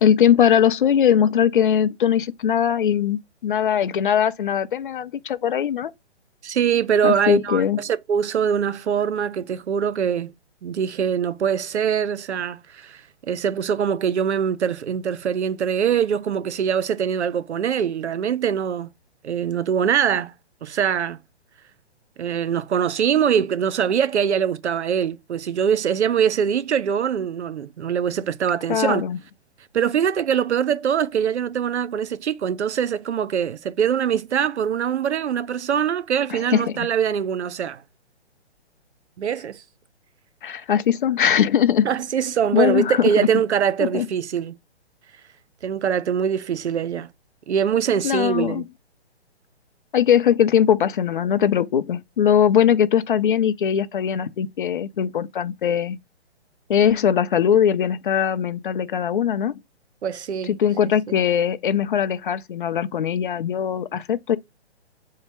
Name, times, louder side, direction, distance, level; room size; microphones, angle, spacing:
voice 1, 0.0-5.9 7.0-7.8 28.7-29.2 36.3-36.9 40.4-41.9 42.5-43.3 43.9-44.1 48.0-48.6 49.9-56.0 56.7-59.6 60.5-64.4, left 9 dB, 50° left, 0.5 m, -20 dB
voice 2, 6.4-10.3 10.6-13.0 13.3-18.9 19.2-20.3 20.6-21.2 22.2-29.0 29.7-37.8 39.2-39.6 41.8-44.6 45.6-47.1 47.5-48.6 60.0-60.5 61.1-61.2, right 8 dB, 80° right, 0.5 m, -23 dB
4.0 x 2.1 x 3.2 m
figure-of-eight pair, 135°, 34 cm